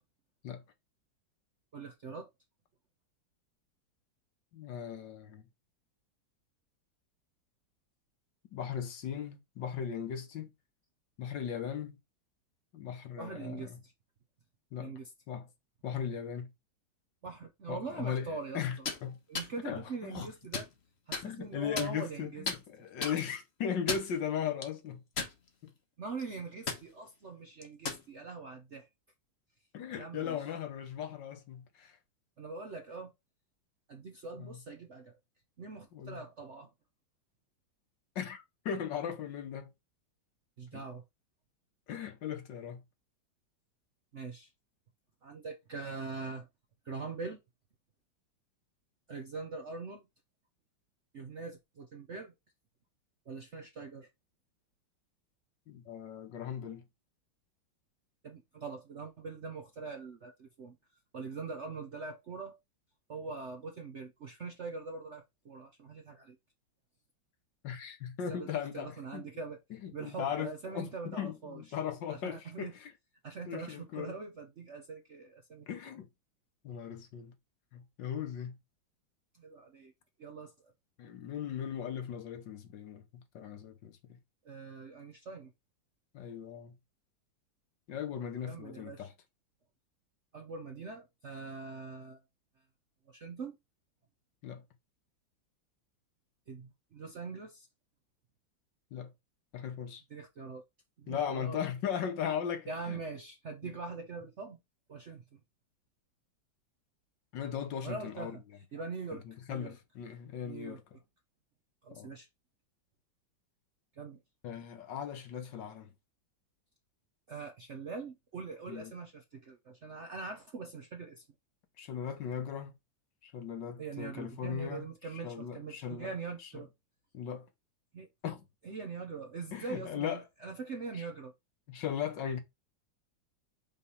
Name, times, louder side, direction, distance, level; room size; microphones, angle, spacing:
voice 1, 1.7-2.3 13.2-13.9 14.8-15.1 17.2-18.6 19.3-20.7 21.1-22.5 26.0-28.9 30.0-30.4 32.4-33.1 33.9-35.1 35.6-36.7 40.6-41.0 44.1-44.5 45.2-46.5 46.8-47.4 49.1-50.0 51.1-52.3 53.3-54.1 58.2-60.8 61.1-62.6 63.1-66.4 68.3-68.5 68.7-69.6 69.9-71.8 72.2-72.7 73.2-75.7 79.3-79.9 80.2-80.7 84.4-85.5 88.5-89.1 90.3-92.2 93.1-93.6 96.5-97.7 100.1-100.6 101.0-101.6 102.7-104.6 104.9-105.4 107.8-108.4 108.7-109.7 110.4-110.8 111.8-112.3 114.0-114.2 117.3-121.3 123.8-126.7 127.9-128.1 128.6-131.3, right 4 dB, 55° right, 0.8 m, -43 dB
voice 2, 4.5-5.5 8.5-10.5 11.2-12.0 12.7-13.8 14.7-14.9 15.3-15.5 15.8-16.5 17.7-19.2 19.6-20.3 21.2-25.0 25.6-25.7 29.7-32.0 34.4-34.6 35.9-36.2 38.1-39.7 40.7-40.8 41.9-42.8 55.7-56.8 67.6-69.3 69.8-72.9 73.5-74.2 75.7-76.1 76.6-77.3 77.7-78.6 81.0-84.2 86.1-86.7 87.9-89.1 94.4-94.6 98.9-99.1 99.5-100.0 101.1-103.0 103.6-103.7 107.3-108.4 109.2-110.8 111.9-112.1 114.4-115.9 118.7-118.9 121.8-122.7 123.2-126.1 126.4-126.5 127.1-127.5 128.2-128.4 129.5-130.2 130.9-131.1 131.7-132.4, left 8 dB, 70° left, 1.6 m, -38 dB
sound 1, 18.7-19.0 19.3-19.5 20.1-20.7 21.1-21.2 21.8-22.2 22.5-22.6 23.0-23.2 23.7-24.1 24.6-24.7 25.2-25.7 26.0-26.2 26.7-26.8 27.6-28.0, left 4 dB, 40° left, 1.1 m, -35 dB
5.7 x 3.3 x 5.4 m
omnidirectional pair, 2.2 m